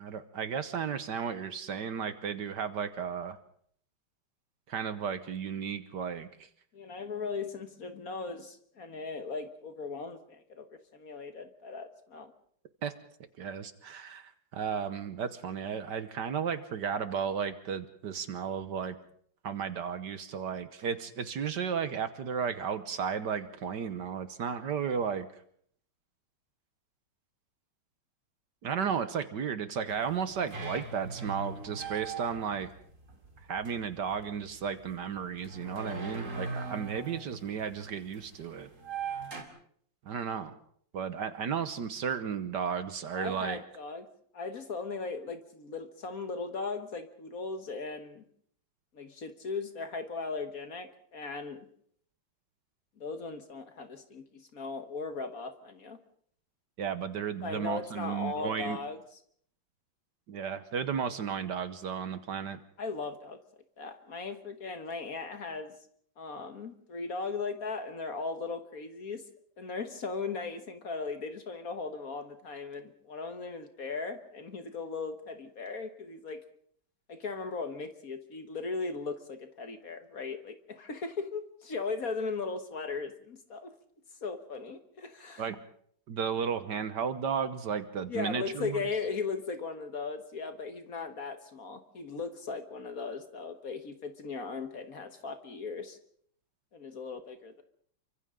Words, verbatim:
I don't. I guess I understand what you're saying. Like they do have like a kind of like a unique like. You know, I have a really sensitive nose, and it like overwhelms me. I get overstimulated by that smell. I guess. Um, that's funny. I I kind of like forgot about like the the smell of like how my dog used to like. It's it's usually like after they're like outside like playing though. It's not really like. I don't know. It's like weird. It's like I almost like like that smell just based on like having a dog and just like the memories. You know what I mean? Like uh, maybe it's just me. I just get used to it. I don't know, but I, I know some certain dogs are I like. Like dogs. I just only like like little, some little dogs like poodles and like Shih Tzus. They're hypoallergenic, and those ones don't have a stinky smell or rub off on you. Yeah, but they're I the most annoying. Yeah, they're the most annoying dogs though on the planet. I love dogs like that. My freaking my aunt has um three dogs like that, and they're all little crazies, and they're so nice and cuddly. They just want you to hold them all the time. And one of them's name is Bear, and he's like a little teddy bear because he's like I can't remember what mix he is. But he literally looks like a teddy bear, right? Like she always has him in little sweaters and stuff. It's so funny. Like. The little handheld dogs, like the yeah, miniature looks like a, he looks like one of those. Yeah, but he's not that small. He looks like one of those though, but he fits in your armpit and has floppy ears, and is a little bigger than.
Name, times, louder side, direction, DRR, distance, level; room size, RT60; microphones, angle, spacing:
voice 1, 0.0-3.4 4.7-6.3 12.8-12.9 13.4-19.0 19.4-25.3 28.6-32.7 33.5-38.7 40.0-40.6 40.9-43.6 56.8-58.8 60.3-62.6 85.4-85.6 86.1-88.8, right 7 dB, 60° right, 11 dB, 1.5 m, -34 dB
voice 2, 6.7-12.3 43.1-44.1 44.3-48.2 48.9-51.7 53.0-56.0 57.4-59.0 62.8-63.4 63.8-65.7 66.2-69.2 69.6-76.4 77.1-83.7 84.2-85.4 88.1-96.0 96.7-97.6, left 4 dB, 45° left, 8 dB, 1.6 m, -38 dB
sound 1, 29.9-39.4, right 4 dB, 40° right, 2.8 m, -41 dB
29.0 x 24.5 x 3.8 m, 0.63 s
omnidirectional pair, 2.2 m